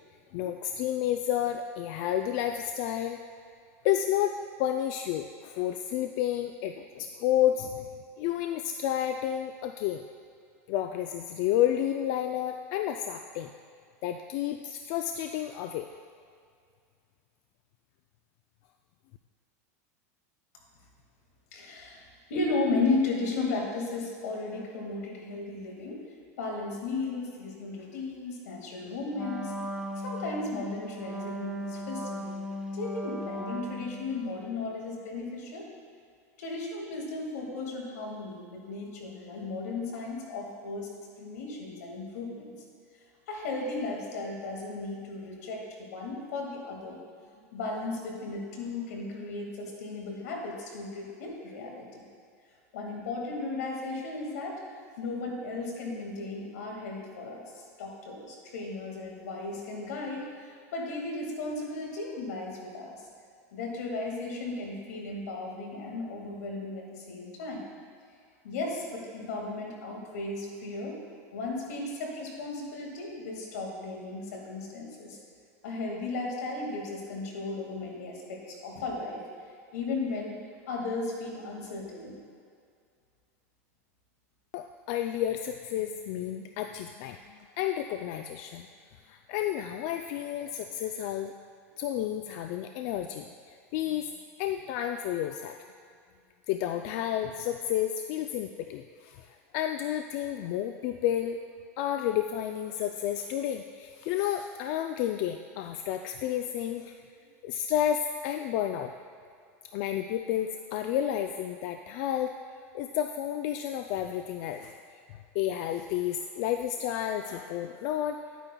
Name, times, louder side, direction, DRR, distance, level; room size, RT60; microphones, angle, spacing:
voice 1, 0.3-3.2 3.8-7.9 8.2-10.0 10.7-13.5 14.0-15.9 84.5-87.2 87.6-88.7 89.1-91.3 91.8-94.1 94.4-95.6 96.5-101.4 101.8-107.0 107.4-108.9 109.7-112.4 112.7-114.7 115.3-118.2, left 11 dB, 60° left, 6 dB, 0.4 m, -31 dB
voice 2, 21.5-22.0 22.3-26.0 26.4-29.5 30.0-32.3 32.7-35.7 36.4-40.9 41.2-42.5 43.3-47.0 47.5-52.0 52.7-54.6 55.0-57.4 57.8-60.3 60.7-63.0 63.5-67.7 68.4-71.0 71.3-75.2 75.6-79.2 79.7-80.4 80.7-82.2, left 3 dB, 85° left, 0 dB, 2.0 m, -35 dB
Wind instrument woodwind instrument, 29.1-34.3, equal, 5° right, 0.7 m, -37 dB
11.5 x 9.0 x 2.3 m, 2.3 s
supercardioid pair, 125°, 8 cm